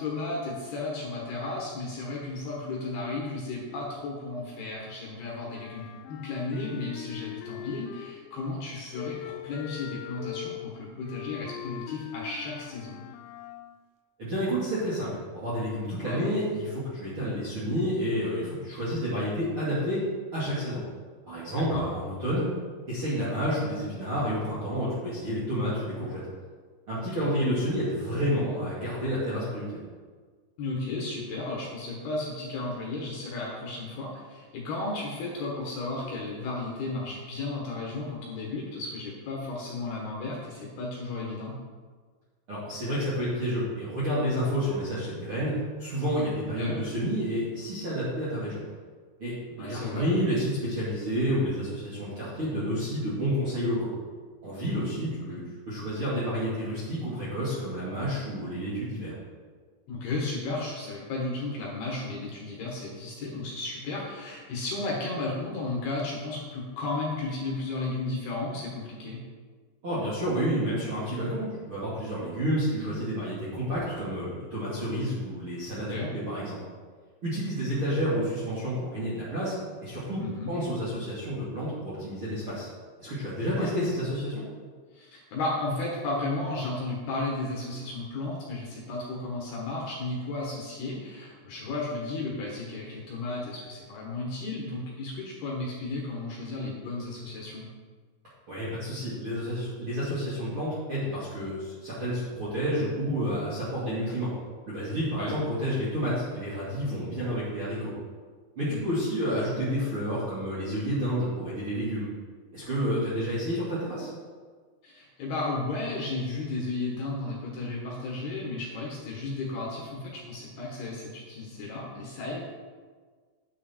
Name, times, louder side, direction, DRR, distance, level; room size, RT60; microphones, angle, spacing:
voice 1, 0.0-13.0 16.0-16.3 21.7-21.8 27.2-27.3 30.6-41.5 46.4-46.8 49.6-50.1 55.3-55.4 59.9-69.2 75.9-76.1 80.2-80.5 83.6-83.7 84.9-97.6 105.2-105.4 108.6-108.9 114.8-122.4, left 2 dB, 60° left, -3 dB, 3.1 m, -34 dB
Wind instrument woodwind instrument, 5.5-8.4 8.9-13.8, left 12 dB, 85° left, 3.0 m, -41 dB
voice 2, 14.2-20.0 20.3-20.8 21.3-22.5 22.9-26.2 26.9-29.6 42.5-48.6 49.2-53.9 54.4-59.1 69.8-76.6 77.2-79.5 79.8-82.7 83.0-84.4 98.5-104.3 104.7-107.9 108.6-112.1 112.5-114.1, equal, 40° right, -9 dB, 2.1 m, -30 dB
9.9 x 9.8 x 4.6 m, 1.5 s
omnidirectional pair, 5.9 m